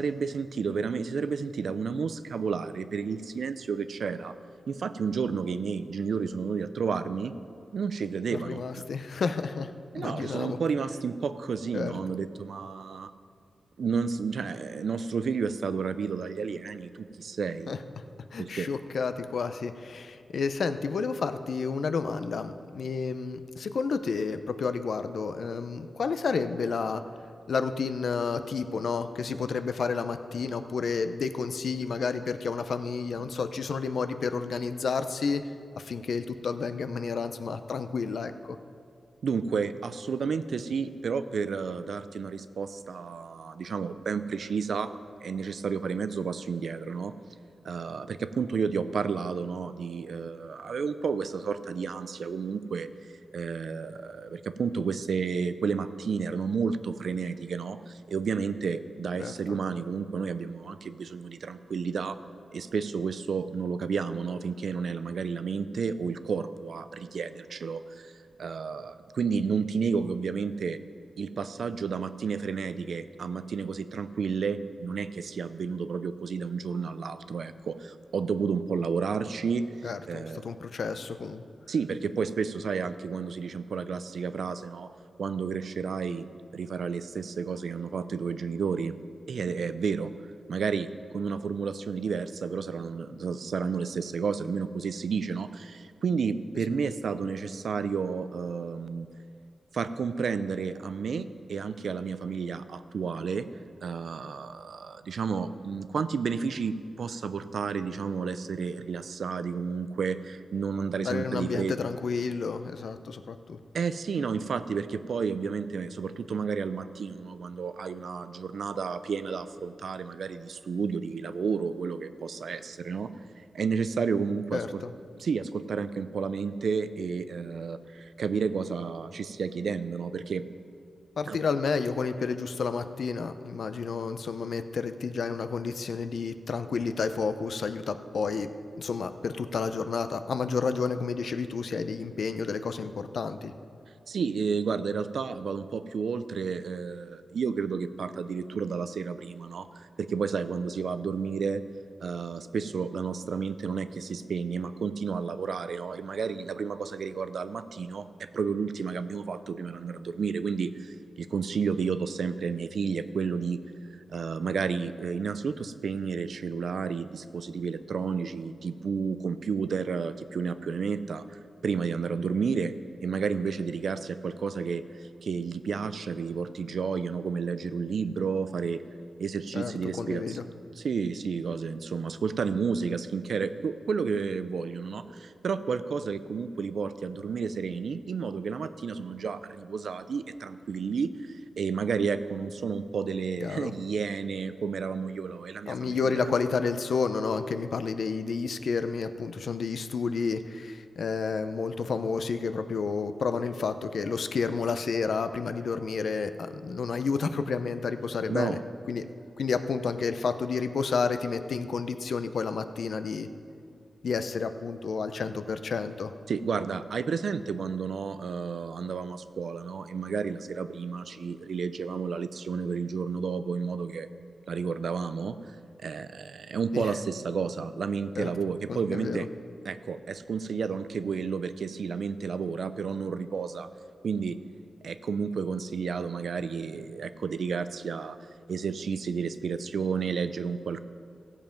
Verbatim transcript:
sarebbe sentito verame si sarebbe sentita una mosca volare per il silenzio che c'era. Infatti un giorno che i miei genitori sono venuti a trovarmi, non ci sono credevano. rimasti. No, sono un po' Immaginavo. rimasti un po' così, no, hanno Certo. detto: "Ma non s cioè, nostro figlio è stato rapito dagli alieni, tu chi sei?" Perché Scioccati quasi. E senti, volevo farti una domanda. Ehm, secondo te, proprio a riguardo, ehm, quale sarebbe la, la routine eh, tipo, no? Che si potrebbe fare la mattina, oppure dei consigli magari per chi ha una famiglia, non so, ci sono dei modi per organizzarsi affinché il tutto avvenga in maniera, insomma, tranquilla, ecco. Dunque, assolutamente sì, però per eh, darti una risposta, diciamo, ben precisa è necessario fare mezzo passo indietro, no? Eh, perché appunto io ti ho parlato, no, di... eh, avevo un po' questa sorta di ansia comunque, eh, perché appunto queste, quelle mattine erano molto frenetiche, no? E ovviamente da esseri Certo. umani comunque noi abbiamo anche bisogno di tranquillità e spesso questo non lo capiamo, no? Finché non è la- magari la mente o il corpo a richiedercelo. Uh, quindi non ti nego che ovviamente il passaggio da mattine frenetiche a mattine così tranquille non è che sia avvenuto proprio così da un giorno all'altro, ecco. Ho dovuto un po' lavorarci. Certo, è stato eh, un processo comunque. sì, perché poi spesso sai anche quando si dice un po' la classica frase, no? Quando crescerai rifarai le stesse cose che hanno fatto i tuoi genitori. E è, è vero, magari con una formulazione diversa, però saranno, saranno le stesse cose, almeno così si dice, no? Quindi per me è stato necessario ehm, far comprendere a me e anche alla mia famiglia attuale, eh, diciamo, mh, quanti benefici possa portare, diciamo, l'essere rilassati, comunque non andare Stare in un sempre di ambiente fretta. tranquillo, esatto, soprattutto. Eh sì, no, infatti, perché poi ovviamente, soprattutto magari al mattino, no, quando hai una giornata piena da affrontare, magari di studio, di lavoro, quello che possa essere, no? È necessario comunque ascol- Certo. sì, ascoltare anche un po' la mente e eh, capire cosa ci stia chiedendo, no? Perché Partire al meglio con il piede giusto la mattina, immagino, insomma, metterti già in una condizione di tranquillità e focus aiuta poi, insomma, per tutta la giornata. A maggior ragione, come dicevi tu, se hai degli impegni o delle cose importanti. sì, eh, guarda, in realtà vado un po' più oltre, eh, io credo che parta addirittura dalla sera prima, no? Perché poi sai, quando si va a dormire, eh, spesso la nostra mente non è che si spegne, ma continua a lavorare, no? E magari la prima cosa che ricorda al mattino è proprio l'ultima che abbiamo fatto prima di andare a dormire. Quindi il consiglio che io do sempre ai miei figli è quello di eh, magari eh, innanzitutto spegnere cellulari, dispositivi elettronici, T V, computer, chi più ne ha più ne metta, prima di andare a dormire e magari invece dedicarsi a qualcosa che, che gli piaccia, che gli porti gioia, no? Come leggere un libro, fare esercizi di Certo, respirazione. condivido. Sì, sì, cose, insomma, ascoltare musica, skincare, que- quello che vogliono, no? Però qualcosa che comunque li porti a dormire sereni, in modo che la mattina sono già riposati e tranquilli e magari, ecco, non sono un po' delle Chiaro. iene come eravamo io e la mia Ma migliori la famiglia. qualità del sonno, no? Anche mi parli dei- degli schermi, appunto, ci sono degli studi eh, molto famosi che proprio provano il fatto che lo schermo la sera prima di dormire eh, non aiuta propriamente a riposare bene. No. Quindi, quindi appunto anche il fatto di riposare ti mette in condizioni poi la mattina di, di essere appunto al cento per cento. Sì, guarda, hai presente quando no, eh, andavamo a scuola, no? E magari la sera prima ci rileggevamo la lezione per il giorno dopo in modo che la ricordavamo? Eh, è un po' la Sì, stessa cosa, la mente lavora, che poi certo, è vero. ovviamente, ecco, è sconsigliato anche quello perché sì, la mente lavora, però non riposa, quindi è comunque consigliato magari, ecco, dedicarsi a esercizi di respirazione, leggere un qual-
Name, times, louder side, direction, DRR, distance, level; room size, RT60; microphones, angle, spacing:
voice 1, 0.0-4.3 4.7-7.3 7.7-8.8 9.9-13.1 13.8-17.7 18.4-18.7 33.2-33.3 39.2-44.9 45.2-47.1 47.6-62.2 62.5-68.1 68.4-70.8 71.2-80.4 81.7-84.9 85.2-86.2 86.5-88.9 89.3-90.1 90.5-90.9 91.1-99.1 99.7-103.5 103.8-111.7 113.7-123.1 123.4-124.8 125.2-130.4 131.3-131.4 144.1-151.6 152.0-163.6 164.1-171.2 171.6-172.7 173.0-178.8 179.2-180.4 180.8-196.2 208.3-208.6 216.3-224.1 224.5-225.4 225.8-229.3 229.6-233.7 234.0-234.4 234.8-238.2 238.5-240.8, right 5 dB, 75° right, 12 dB, 0.5 m, -31 dB
voice 2, 8.3-10.6 11.7-12.0 17.7-18.0 18.3-27.0 27.5-35.4 35.8-38.6 59.2-59.3 79.8-81.4 111.0-113.6 124.5-124.9 131.2-138.5 138.8-143.5 179.5-180.4 193.4-193.7 195.7-208.6 208.9-209.0 209.4-213.3 214.0-216.1 226.7-226.9 228.2-228.3 228.7-229.2, left 5 dB, 70° left, 10 dB, 0.6 m, -31 dB
15.5 x 7.3 x 5.2 m, 2.3 s
wide cardioid pair, 110°, 0 cm